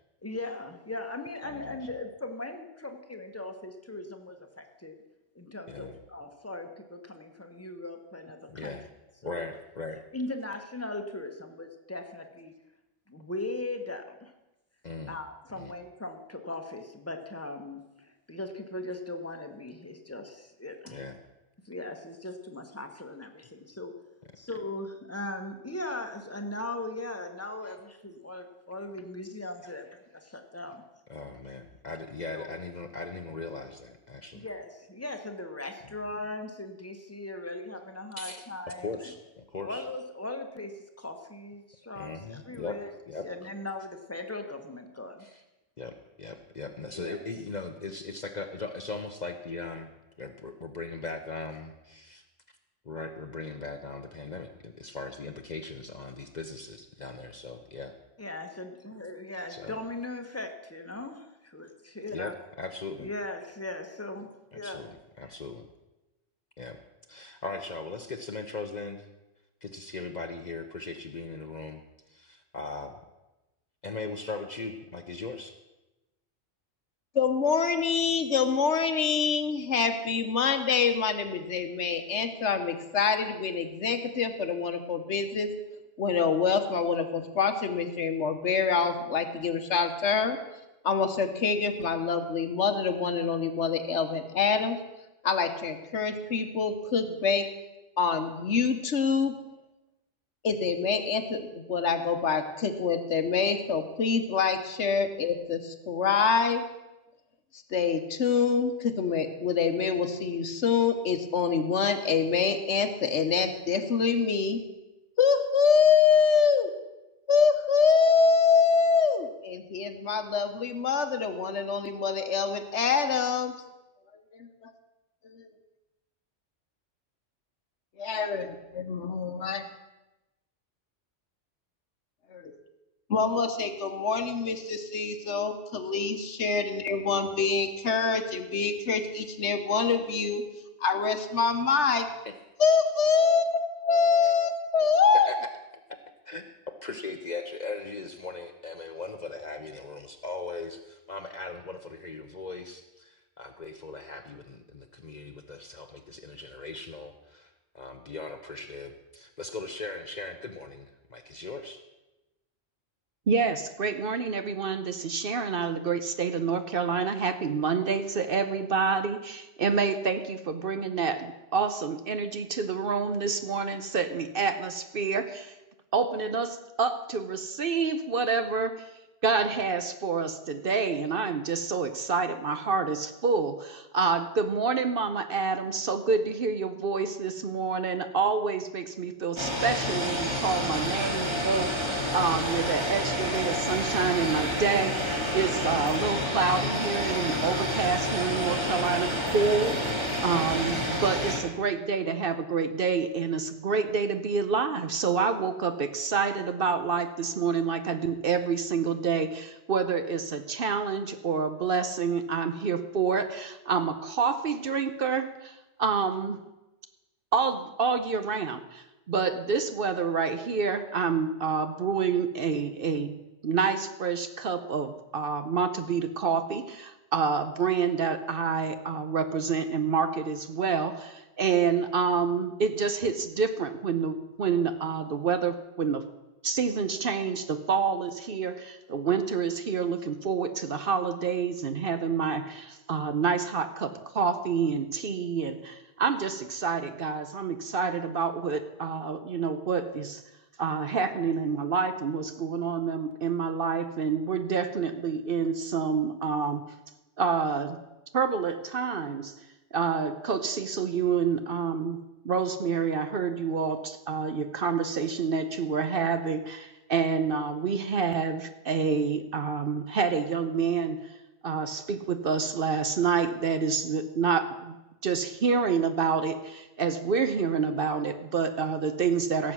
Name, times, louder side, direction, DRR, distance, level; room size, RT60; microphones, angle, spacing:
voice 1, 0.2-5.0 5.3-8.8 9.2-9.4 10.1-12.5 13.1-14.3 15.1-21.0 21.6-23.9 24.4-30.8 32.3-32.5 34.4-38.9 39.6-42.9 43.2-45.3 46.9-47.2 58.2-62.3 63.0-64.8 65.2-65.3, left 2 dB, 15° left, 5 dB, 1.2 m, -39 dB
voice 2, 1.4-1.8 5.7-5.9 8.5-8.9 9.2-10.0 14.8-15.1 15.6-15.7 20.9-21.2 27.6-27.7 29.6-29.7 31.1-34.5 38.2-39.8 42.0-42.8 43.1-43.3 45.2-45.4 45.8-49.9 50.2-52.2 52.8-57.9 59.5-59.8 62.1-62.3 62.6-63.1 64.5-64.9 65.2-65.7 66.6-66.8 67.1-69.1 69.6-71.8 72.1-73.0 73.8-75.5 142.2-142.3 144.2-144.3 145.1-145.4 146.3-146.4 146.8-161.8, left 3 dB, 45° left, 7 dB, 0.8 m, -39 dB
voice 3, 77.1-85.5 86.0-90.4 90.8-94.8 95.2-97.5 98.0-99.3 100.4-106.7 107.7-114.6 115.2-116.7 117.3-123.5 124.3-124.7 125.2-125.5 128.0-129.6 132.3-132.5 133.1-140.4 140.8-142.1 142.6-143.4 143.8-145.3, left 5 dB, 70° left, 8 dB, 1.3 m, -25 dB
voice 4, 163.3-175.5 175.9-178.9 179.2-216.4 217.3-236.0 236.4-250.2 250.6-256.7 257.2-257.8 258.1-259.3 259.7-262.0 262.2-271.1 271.4-274.8 275.0-279.5, right 5 dB, 55° right, 10 dB, 0.9 m, -28 dB
sound 1, 189.4-201.4, left 1 dB, 25° right, 2.3 m, -29 dB
16.5 x 7.4 x 6.1 m, 1.0 s
omnidirectional pair, 1.2 m